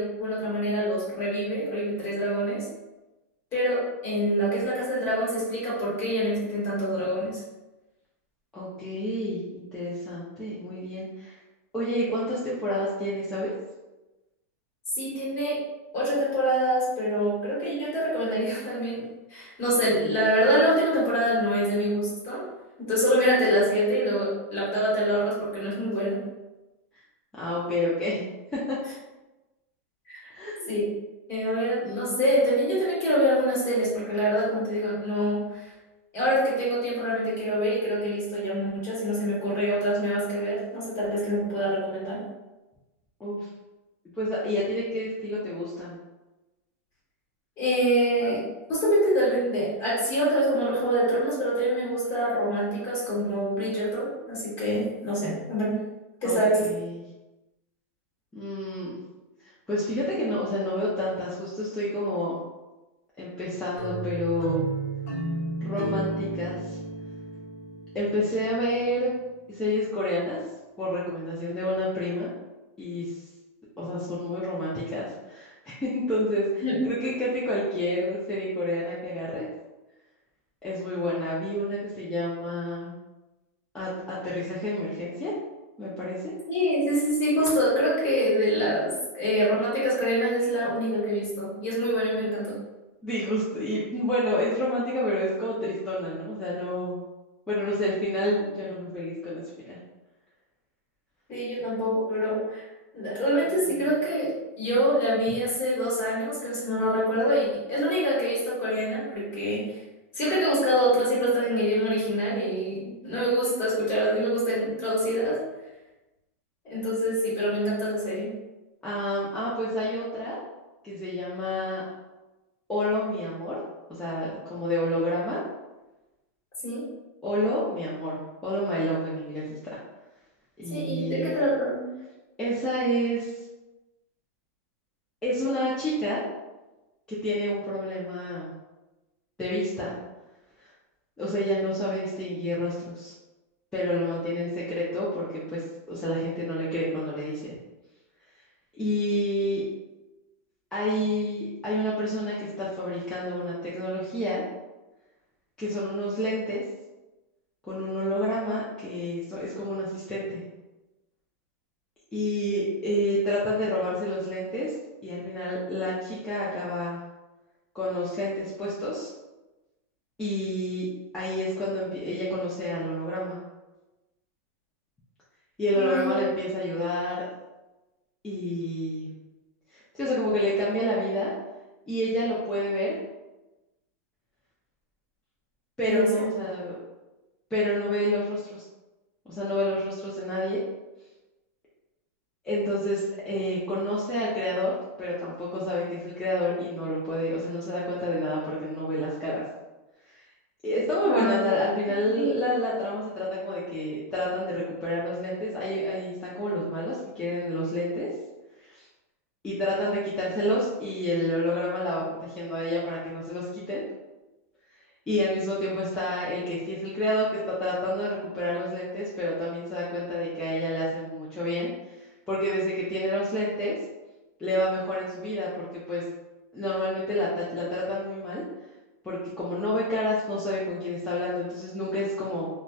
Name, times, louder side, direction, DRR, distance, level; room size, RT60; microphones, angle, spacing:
voice 1, 0.0-2.6 3.5-7.4 14.9-15.6 15.9-19.0 19.3-22.4 22.8-26.2 30.1-30.3 30.7-30.9 31.3-35.7 36.1-42.2 47.6-48.4 48.7-55.8 56.2-56.7 76.6-77.1 86.5-92.6 101.3-102.6 102.9-109.7 110.1-115.4 116.6-118.3 126.6-126.8 130.7-131.9 175.7-176.2 185.9-186.2 201.0-201.5 201.8-202.4, equal, 30° left, -6 dB, 1.2 m, -25 dB
voice 2, 8.5-11.4 11.7-13.5 27.4-28.2 28.5-28.8 30.3-30.7 43.2-43.5 44.2-46.0 56.2-57.0 58.3-59.0 59.7-62.4 63.2-64.6 65.6-66.8 67.9-69.1 69.5-70.4 70.8-72.3 72.8-73.2 73.8-79.5 80.6-82.9 83.7-85.3 85.8-86.3 93.0-97.0 97.5-99.8 103.5-103.7 118.8-120.4 120.8-121.8 122.7-123.6 123.9-125.4 127.2-129.8 130.6-131.4 132.4-133.5 135.2-136.2 137.1-138.6 139.4-139.9 140.6-140.7 141.2-143.1 143.7-145.6 145.9-147.6 148.7-149.6 150.7-154.4 155.6-156.6 157.6-160.4 162.1-164.7 165.0-167.0 167.7-169.1 170.2-170.9 171.1-173.4 175.6-177.3 178.2-179.1 179.9-181.3 181.9-183.0 185.8-186.8 187.5-188.6 189.3-190.6 192.4-199.4 200.1-200.2 200.6-208.1 208.7-208.9 209.4-213.8 215.1-223.8 224.4-226.1 226.5-228.4 229.0-232.5, left 1 dB, 10° left, -9 dB, 0.4 m, -29 dB
sound 1, 63.8-68.7, right 1 dB, 80° left, 0.7 m, -33 dB
2.7 x 2.1 x 2.2 m, 1.0 s
supercardioid pair, 155°, 8 cm